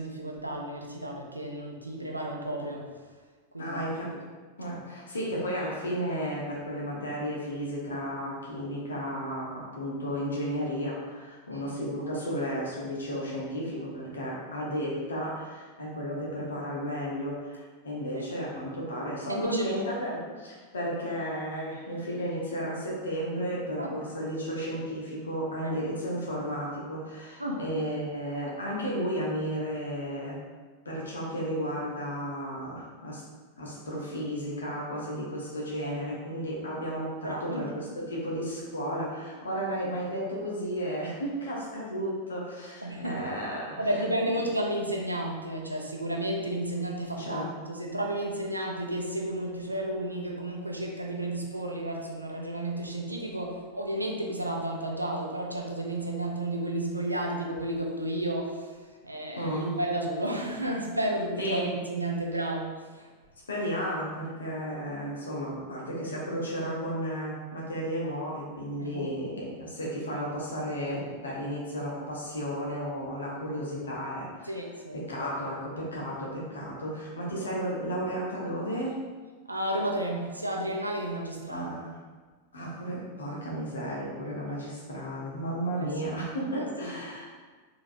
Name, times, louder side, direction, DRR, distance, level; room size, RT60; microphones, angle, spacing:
voice 1, 0.0-2.8 3.5-3.8 4.1-4.2 4.6-4.8 11.5-11.6 19.3-19.8 23.8-23.9 25.6-25.7 27.4-27.6 35.8-35.9 37.2-37.7 37.9-38.0 42.8-43.2 43.8-58.7 59.0-63.1 68.8-68.9 74.5-75.3 79.5-81.7 86.4-86.9, right 1 dB, 85° right, 0 dB, 0.5 m, -32 dB
voice 2, 3.6-4.1 4.6-20.1 20.4-30.4 30.8-33.2 33.6-44.3 47.2-47.5 59.4-59.8 61.4-61.8 63.5-74.5 74.9-79.0 81.5-82.0 82.5-87.4, equal, 70° left, -4 dB, 1.1 m, -33 dB
4.8 x 3.0 x 2.6 m, 1.4 s
figure-of-eight pair, 90°, 0 cm